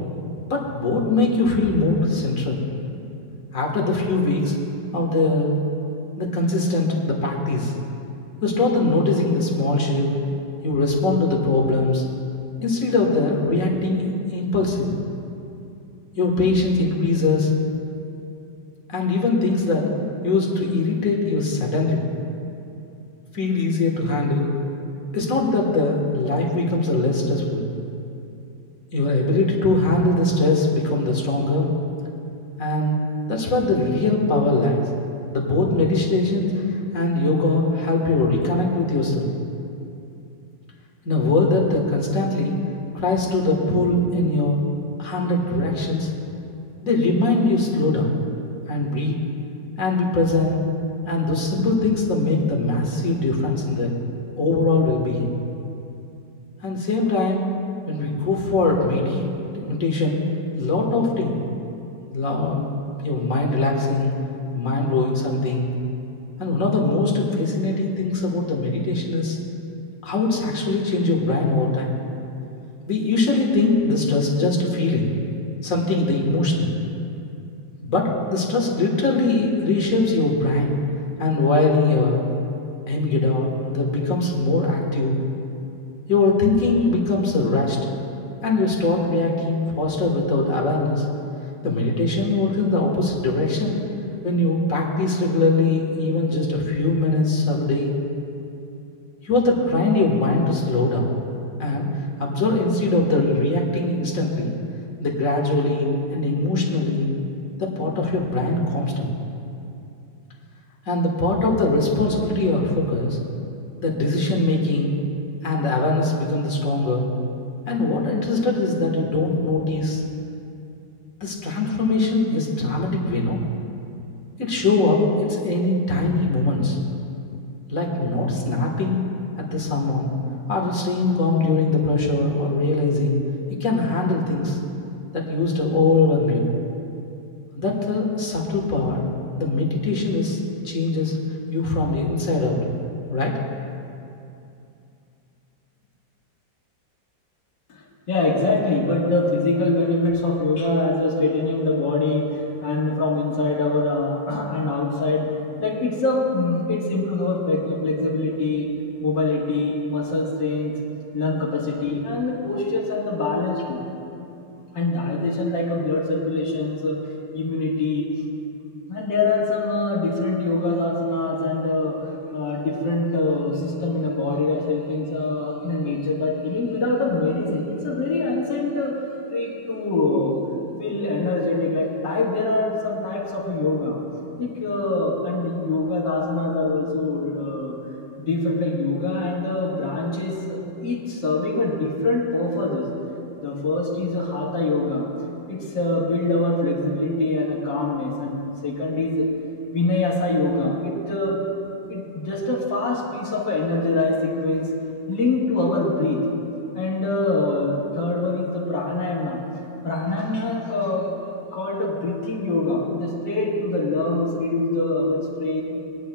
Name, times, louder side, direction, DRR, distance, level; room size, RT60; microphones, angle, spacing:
voice 1, 0.5-2.6 3.5-4.6 4.9-5.6 6.2-7.7 8.4-10.1 10.6-12.0 12.6-15.0 16.2-17.5 18.9-19.9 20.2-22.0 23.3-24.5 25.1-27.6 28.9-31.7 32.6-34.8 35.3-36.5 36.9-39.3 41.0-42.5 42.9-44.6 45.0-46.1 46.8-48.1 48.7-49.1 49.8-50.6 51.1-54.0 54.4-55.3 56.6-57.5 57.9-60.2 60.6-61.4 62.1-64.1 64.5-65.7 66.4-69.4 70.0-72.0 72.9-75.1 75.6-76.7 77.8-80.7 81.2-82.2 82.9-85.2 86.1-87.8 88.4-91.0 91.6-93.7 94.2-97.9 99.2-101.1 101.6-101.9 102.2-104.5 105.0-107.1 107.6-109.1 110.9-113.2 113.8-114.9 115.4-117.1 117.7-120.0 121.2-123.4 124.4-125.0 125.3-126.8 127.7-129.0 129.4-130.1 130.5-133.2 133.6-134.6 135.1-136.5 137.5-139.1 139.3-140.4 140.6-141.1 141.5-142.6 143.1-143.3, left 2 dB, 50° left, -1 dB, 1.8 m, -21 dB
voice 2, 147.7-155.3 155.6-158.7 159.0-160.8 161.1-163.8 164.7-168.2 168.9-179.0 179.3-180.4 180.8-184.0 184.4-187.8 188.2-192.9 193.4-195.1 195.5-199.3 199.7-201.4 201.9-204.7 205.1-206.2 206.7-209.4 209.8-211.1 211.5-215.6, left 2 dB, 75° left, -4 dB, 2.3 m, -24 dB
21.0 x 10.0 x 2.3 m, 2.7 s
omnidirectional pair, 2.0 m